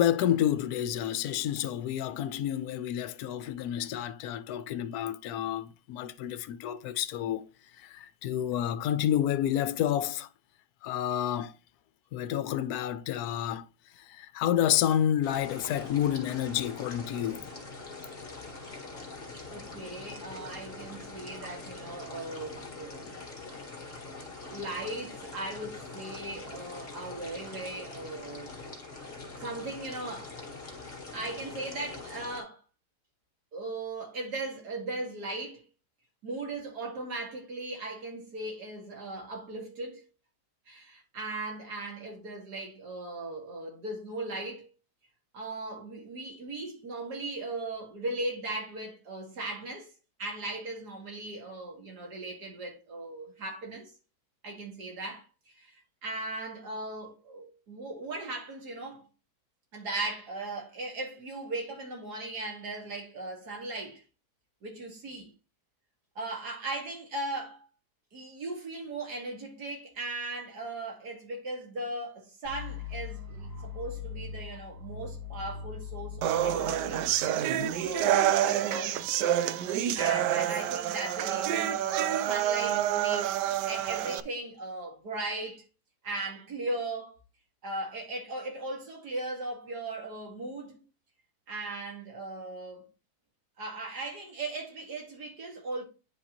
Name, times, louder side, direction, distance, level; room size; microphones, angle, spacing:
voice 1, 0.0-7.5 7.8-10.3 10.8-11.5 12.1-13.6 14.1-17.5, left 11 dB, 75° left, 1.1 m, -29 dB
sound 1, 15.2-32.4, left 3 dB, 35° left, 2.0 m, -43 dB
voice 2, 19.5-23.1 23.8-23.9 24.5-28.5 29.4-30.3 31.1-32.6 33.5-35.6 36.2-40.0 40.7-44.7 45.3-49.9 50.2-53.9 54.4-55.3 55.6-59.0 59.7-64.0 64.6-65.3 66.2-67.6 68.1-77.0 77.8-79.0 79.9-85.6 86.0-87.2 87.6-90.8 91.5-92.8 93.6-95.8, right 2 dB, 75° right, 2.5 m, -38 dB
sound 2, 72.4-78.4, left 6 dB, 50° right, 2.2 m, -41 dB
sound 3, 76.2-84.2, right 11 dB, 90° right, 1.2 m, -28 dB
9.8 x 5.1 x 2.9 m
omnidirectional pair, 1.8 m